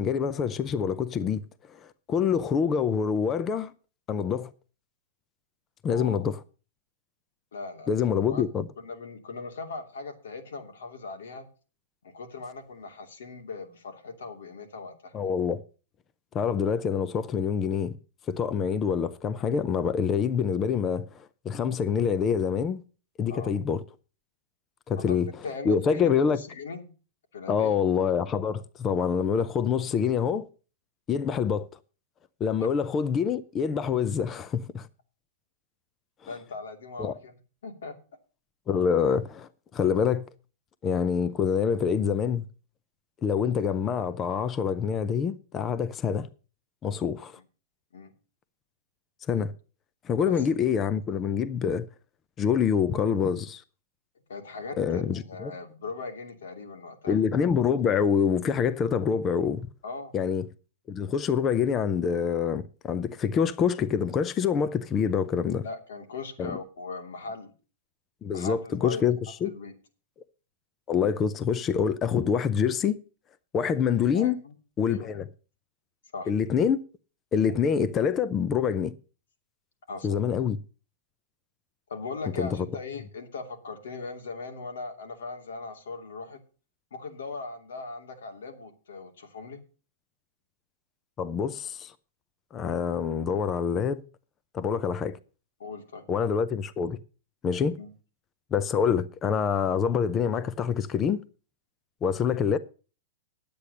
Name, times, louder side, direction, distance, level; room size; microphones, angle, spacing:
voice 1, 0.0-1.4 1.7-3.7 4.1-4.5 5.8-6.4 7.9-8.7 15.1-15.6 16.3-18.0 18.3-22.8 23.2-23.8 24.9-25.3 25.6-26.4 27.5-30.5 31.1-31.7 32.4-34.9 37.0-37.2 38.7-40.3 40.8-42.5 43.2-46.3 46.8-47.4 49.3-49.5 50.1-51.9 52.4-53.6 54.8-55.5 57.1-59.7 60.1-60.5 60.9-65.7 66.4-66.5 68.2-69.5 70.9-73.0 73.5-74.4 74.8-75.3 76.3-76.8 77.3-78.9 80.0-80.6 82.4-82.6 91.2-91.9 92.5-94.0 94.5-95.2 96.1-97.0 97.4-97.8 98.5-101.2 102.0-102.6, left 7 dB, 15° left, 0.5 m, -26 dB
voice 2, 5.9-6.3 7.5-8.0 8.3-8.4 8.8-11.5 12.0-15.1 23.3-23.6 25.0-25.2 25.4-26.9 27.3-27.7 32.6-32.7 36.3-37.3 37.6-38.0 47.9-48.1 50.2-50.4 54.3-57.2 59.8-60.1 65.6-67.5 68.3-69.0 69.4-69.7 74.1-74.5 74.9-75.1 76.1-76.3 79.9-80.2 81.9-86.4 86.9-89.6 95.6-96.1 97.8-97.9, left 4 dB, 90° left, 2.8 m, -39 dB
10.0 x 8.5 x 6.5 m
supercardioid pair, 170°, 0 cm